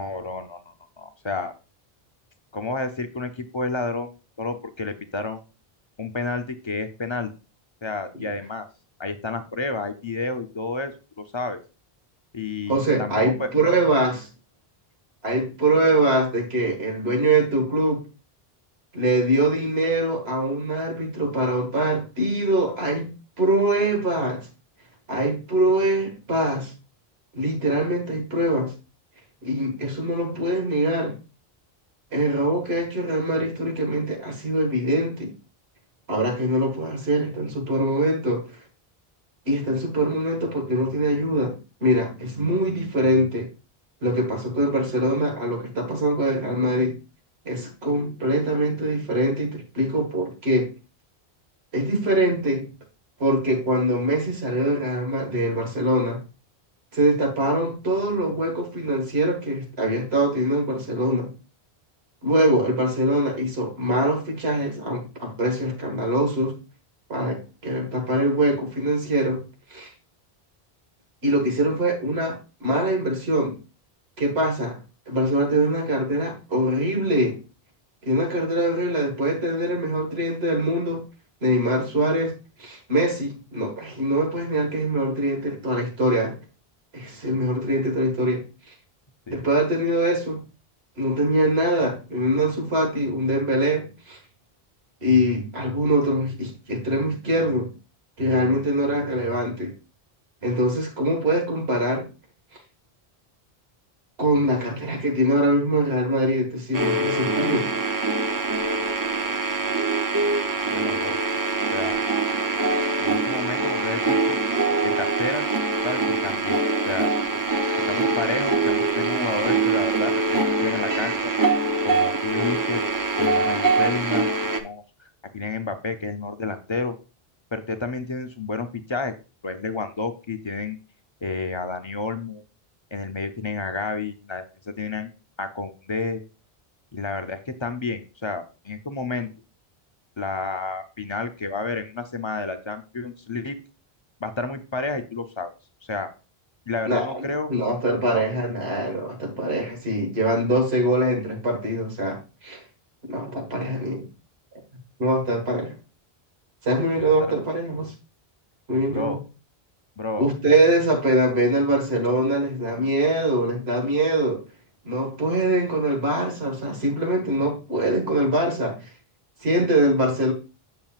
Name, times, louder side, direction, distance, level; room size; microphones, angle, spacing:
voice 1, 0.0-1.5 2.5-5.4 6.0-7.3 7.8-8.7 9.0-11.6 12.3-13.5 89.3-89.5 110.7-111.2 111.7-112.0 113.0-114.4 114.8-115.5 115.8-116.6 116.9-117.1 117.9-121.3 121.8-122.8 123.2-124.3 124.6-125.1 125.3-127.0 127.5-129.1 129.4-130.8 131.2-132.4 132.9-136.2 136.9-139.3 140.2-143.6 144.2-145.5 145.9-146.1 146.7-147.5 148.1-148.2 157.0-157.1 158.9-159.2 160.0-160.3, left 3 dB, 35° left, 0.5 m, -30 dB
voice 2, 12.7-14.3 15.2-18.0 18.9-23.1 23.4-24.5 25.1-26.7 27.3-28.7 29.4-31.2 32.1-35.3 36.1-38.4 39.5-41.5 41.8-43.5 44.0-47.0 47.5-50.7 51.7-52.7 53.2-56.2 56.9-61.3 62.2-66.6 67.1-69.4 69.7-69.9 71.2-73.6 74.2-74.8 75.1-77.4 78.1-81.0 81.4-82.3 82.6-86.4 86.9-88.5 89.3-90.4 91.0-94.2 95.0-97.7 98.2-99.7 100.4-102.1 104.2-107.7 146.9-147.2 147.5-152.6 153.1-154.1 155.0-155.7 156.6-157.9 158.7-159.2 160.2-164.4 164.9-168.9 169.4-170.3, right 1 dB, 85° right, 1.9 m, -23 dB
Old Tape With Guitar And Warped Talking, 106.7-124.6, right 3 dB, 30° right, 0.4 m, -23 dB
7.3 x 6.6 x 2.4 m
omnidirectional pair, 1.0 m